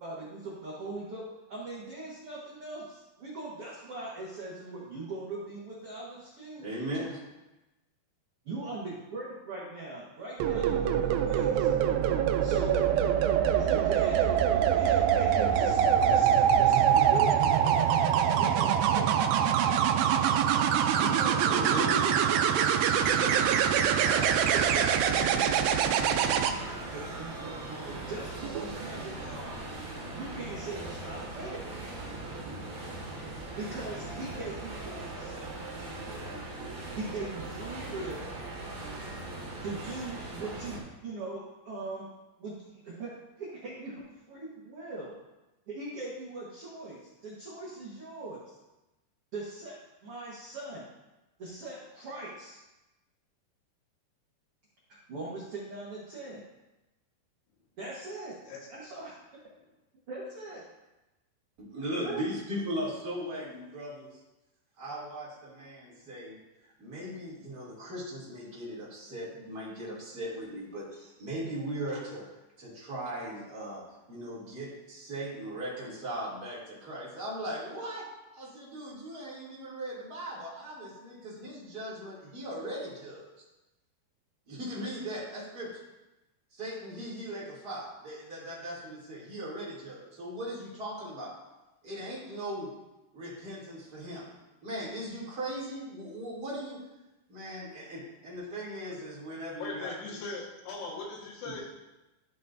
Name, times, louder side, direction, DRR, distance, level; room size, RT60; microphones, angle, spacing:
voice 1, 0.0-1.2 1.5-6.7 8.4-11.7 12.4-12.9 13.6-14.2 14.5-17.9 18.4-19.3 21.0-22.6 24.5-25.6 26.0-29.4 30.1-31.6 33.6-35.4 36.9-38.3 39.6-42.1 42.4-42.5 42.8-45.1 45.7-48.5 49.3-49.8 50.0-50.9 51.4-52.6 54.9-56.4 57.8-58.4 58.7-59.1 60.1-60.6 62.0-62.2, right 2 dB, 65° right, -6 dB, 1.4 m, -40 dB
voice 2, 6.6-7.2 21.4-22.0 61.6-64.2 64.8-66.4 66.8-72.2 72.6-78.1 78.3-83.3 84.5-85.7 86.5-91.3 91.8-92.7 93.1-94.3 94.6-96.8 97.3-100.2 101.4-101.5, right 1 dB, 25° right, -7 dB, 2.6 m, -38 dB
sound 1, 10.4-26.5 28.4-28.7, right 9 dB, 85° right, 2.7 m, -24 dB
sound 2, 23.0-40.8, right 2 dB, 50° right, 2.7 m, -40 dB
voice 3, 99.6-101.7, left 3 dB, 85° left, -5 dB, 3.7 m, -39 dB
13.0 x 5.7 x 2.7 m, 1.0 s
omnidirectional pair, 4.8 m